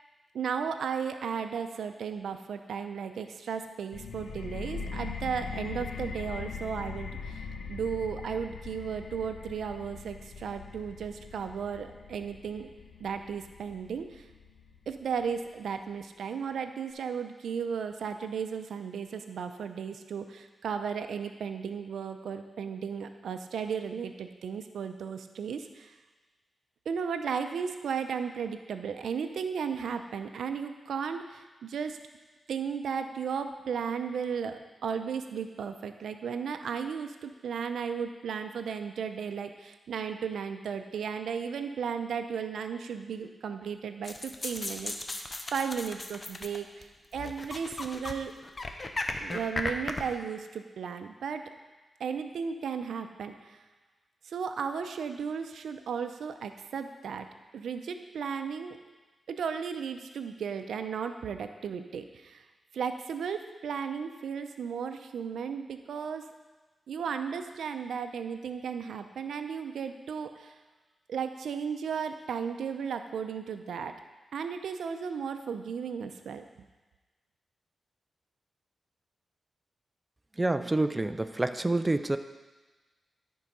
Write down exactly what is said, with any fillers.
Now I add a certain buffer time, like extra space for delays. At the end of the day also, I would do I would give uh, two or three hours extra to just cover anything that is pending, if there is that much time. Or at least I would give uh, Saturdays or Sundays as buffer days to cover any pending work or pending uh, study related things for those days. You know what, life is quite unpredictable, anything can happen, and you can't just think that your plan will always be perfect. Like when i, I used to plan, I would plan for the entire day, like nine to nine thirty, and I even planned that your lunch should be completed by fifteen minutes, five minutes of break, every single uh, minute I used to plan. But anything can happen, so our schedules should also accept that. Rigid planning, it only leads to guilt and not productivity. Flexible planning feels more human because you understand that anything can happen, and you get to like change your timetable according to that. And it is also more forgiving as well. Yeah, absolutely. The flexibility itself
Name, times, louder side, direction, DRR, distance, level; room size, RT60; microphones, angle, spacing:
voice 1, 0.3-12.7 13.0-14.3 14.9-25.9 26.9-32.0 32.5-48.3 49.2-51.4 52.0-53.6 54.2-57.3 57.5-58.8 59.3-62.4 62.7-66.2 66.9-70.6 71.1-73.9 74.3-76.4, right 6 dB, 90° right, 8 dB, 0.6 m, -35 dB
sound 1, 3.9-15.3, left 5 dB, 80° left, 0.7 m, -41 dB
sound 2, 44.0-46.8 47.1-48.1 48.4-50.0, left 2 dB, 30° left, 0.8 m, -35 dB
voice 2, 80.4-82.2, right 2 dB, 20° right, 9 dB, 0.4 m, -27 dB
12.5 x 4.7 x 5.4 m, 1.2 s
cardioid pair, 80°, 0 cm